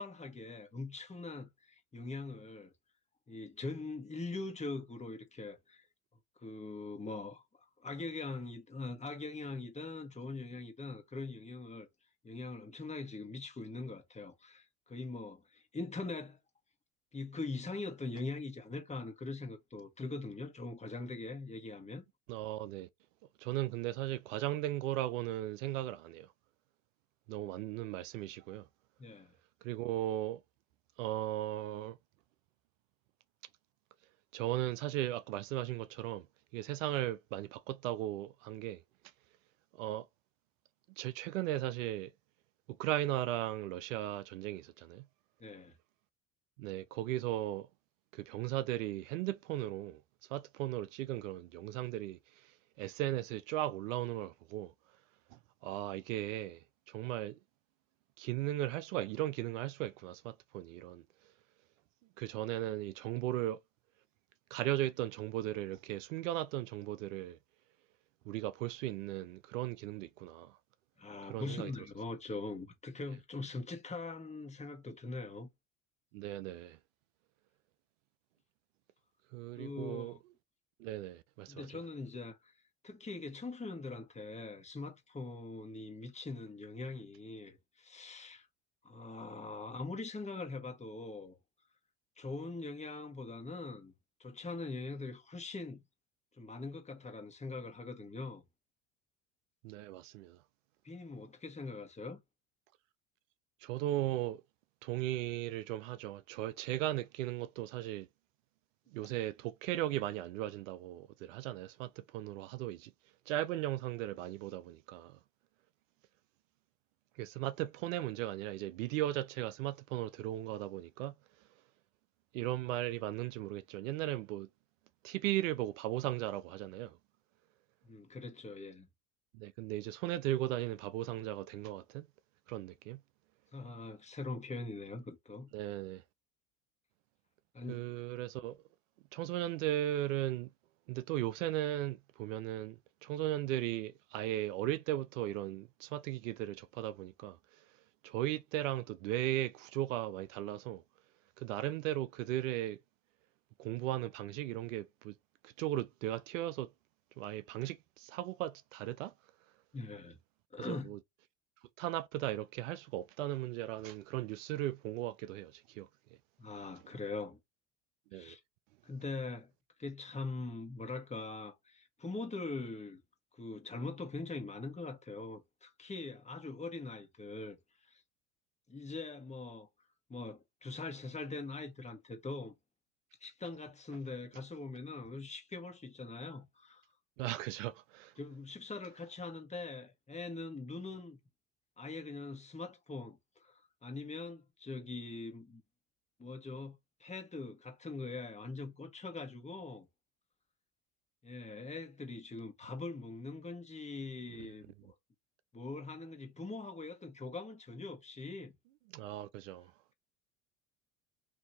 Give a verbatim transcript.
하게 엄청난 영향을 이 전 인류적으로 이렇게 그 뭐 악영향이든 악영향이든 좋은 영향이든 그런 영향을 영향을 엄청나게 지금 미치고 있는 것 같아요. 거의 뭐 인터넷 이 그 이상의 어떤 영향이지 않을까 하는 그런 생각도 들거든요. 조금 과장되게 얘기하면. 아, 네. 저는 근데 사실 과장된 거라고는 생각을 안 해요. 너무 맞는 말씀이시고요. 예. 그리고, 어, 저는 사실 아까 말씀하신 것처럼 이게 세상을 많이 바꿨다고 한 게, 어, 제 최근에 사실 우크라이나랑 러시아 전쟁이 있었잖아요. 예. 네, 거기서 그 병사들이 핸드폰으로, 스마트폰으로 찍은 그런 영상들이 에스엔에스에 쫙 올라오는 걸 보고, 아, 이게 정말 기능을 할 수가, 이런 기능을 할 수가 있구나, 스마트폰이. 이런, 그 전에는 이 정보를, 가려져 있던 정보들을 이렇게 숨겨놨던 정보들을 우리가 볼 수 있는 그런 기능도 있구나. 아, 그런 생각이 무슨 들었었어요. 어, 좀 어떻게 좀 섬찟한 생각도 드네요. 네네. 그 그리고, 네네. 근데 말씀하세요. 저는 이제 특히 이게 청소년들한테 스마트폰이 미치는 영향이 아, 아무리 생각을 해봐도 좋은 영향보다는 좋지 않은 영향들이 훨씬 좀 많은 것 같다라는 생각을 하거든요. 네, 맞습니다. 비님은 어떻게 생각하세요? 저도 동의를 좀 하죠. 저, 제가 느끼는 것도 사실 요새 독해력이 많이 안 좋아진다고들 하잖아요. 스마트폰으로 하도 이제 짧은 영상들을 많이 보다 보니까. 그게 스마트폰의 문제가 아니라 이제 미디어 자체가 스마트폰으로 들어온 거다 보니까 이런 말이 맞는지 모르겠지만 옛날엔 뭐 티비를 보고 바보상자라고 하잖아요. 음, 그랬죠, 예. 네, 근데 이제 손에 들고 다니는 바보상자가 된 것 같은 그런 느낌? 아, 새로운 표현이네요, 그것도. 네, 아니, 그래서 청소년들은 근데 또 요새는 보면은 청소년들이 아예 어릴 때부터 이런 스마트 기기들을 접하다 보니까 저희 때랑 또 뇌의 구조가 많이 달라서 그 나름대로 그들의 공부하는 방식 이런 게뭐 그쪽으로 뇌가 튀어서 좀 아예 방식 사고가 다르다? 예. 그래서 뭐 좋다 나쁘다 이렇게 할 수가 없다는 문제라는 그런 뉴스를 본 것 같기도 해요. 제 기억에. 아, 그래요. 네. 근데 그게 참, 뭐랄까, 부모들 그 잘못도 굉장히 많은 것 같아요. 특히 아주 어린 아이들, 이제 뭐, 뭐, 두 살, 세 살 된 아이들한테도 식당 같은 데 가서 보면은 쉽게 볼 수 있잖아요. 아, 그죠. 그 식사를 같이 하는데 애는, 눈은 아예 그냥 스마트폰 아니면 저기, 뭐죠? 패드 같은 거에 완전 꽂혀가지고 예, 애들이 지금 밥을 먹는 건지, 음, 뭐- 뭘 하는 건지, 부모하고의 어떤 교감은 전혀 없이, 아, 그죠.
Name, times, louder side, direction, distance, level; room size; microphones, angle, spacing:
voice 1, 0.0-2.7 3.3-5.8 6.4-7.4 7.8-11.9 12.2-16.4 17.1-22.0 29.0-29.3 45.4-45.7 71.0-75.5 79.5-80.2 81.5-82.5 82.8-88.5 88.8-91.4 92.2-93.9 94.2-95.8 96.4-98.4 100.8-102.2 127.8-128.9 133.5-135.5 137.5-137.8 159.7-160.2 160.5-160.9 166.4-167.4 168.1-168.4 168.8-169.5 169.8-173.0 173.3-177.6 177.8-178.0 178.7-179.7 180.1-182.5 183.2-186.8 188.2-191.2 191.8-195.6 196.2-199.9 201.2-204.9 205.5-208.5, left 3 dB, 15° left, 1.2 m, -42 dB
voice 2, 22.3-22.9 23.4-26.3 27.3-28.7 29.6-30.4 31.0-32.0 34.3-36.3 36.5-38.8 39.8-40.1 41.0-42.1 42.8-45.1 46.6-47.7 48.1-50.0 50.3-54.7 55.3-57.4 58.2-61.0 62.2-63.6 64.5-67.4 68.3-70.6 71.3-71.7 76.1-76.8 79.3-80.2 80.8-81.7 99.6-100.4 103.6-104.4 104.8-108.1 108.9-112.9 113.3-115.2 117.2-121.1 122.3-124.5 125.0-127.0 129.3-132.1 132.5-133.0 135.5-136.0 137.7-138.6 139.1-140.5 140.9-147.4 148.0-150.8 151.4-152.8 153.6-155.1 155.4-156.7 157.2-159.1 160.6-161.0 161.8-165.9 168.1-168.4 187.2-188.1 208.9-209.7, right 14 dB, 75° right, 0.5 m, -37 dB
3.2 x 2.7 x 4.1 m
hypercardioid pair, 75°, 39 cm